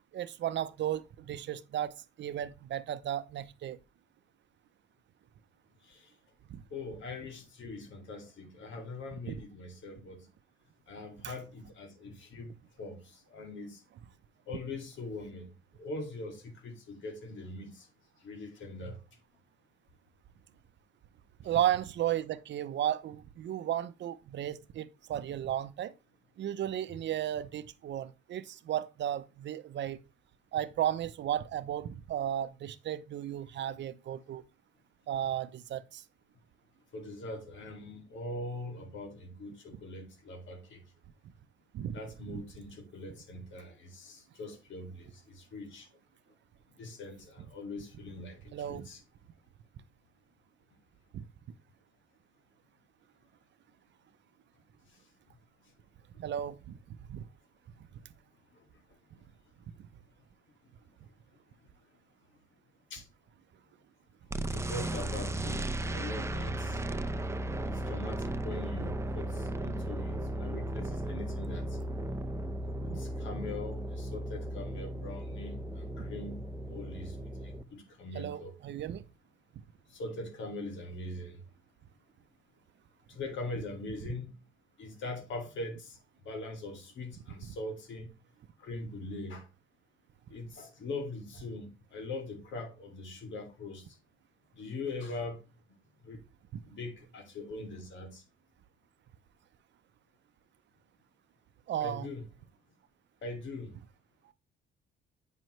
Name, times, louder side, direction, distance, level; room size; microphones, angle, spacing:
voice 1, 0.1-3.8 6.5-6.6 9.3-9.4 11.2-11.3 21.4-25.9 26.4-30.0 30.5-34.4 35.1-36.0 41.7-42.0 42.3-42.4 48.5-48.9 51.1-51.2 56.2-56.8 57.1-57.3 72.9-73.0 78.1-79.0 87.5-87.6 101.7-102.1, right 11 dB, 65° right, 0.6 m, -34 dB
voice 2, 6.7-10.3 10.9-12.5 12.8-13.0 13.3-13.8 14.5-15.5 15.8-17.9 18.2-19.0 36.9-40.8 41.9-45.9 46.8-49.0 62.9-63.0 64.5-66.8 67.7-71.6 72.8-77.2 77.4-78.5 79.9-81.4 83.1-84.3 84.8-86.0 86.3-88.1 88.6-89.5 90.3-93.8 94.5-95.4 96.0-96.2 96.7-98.2 101.8-102.3 103.2-103.7, left 2 dB, 70° left, 2.3 m, -42 dB
sound 1, 64.3-77.6, right 1 dB, 15° right, 0.7 m, -36 dB
9.1 x 5.5 x 3.1 m
cardioid pair, 90°, 20 cm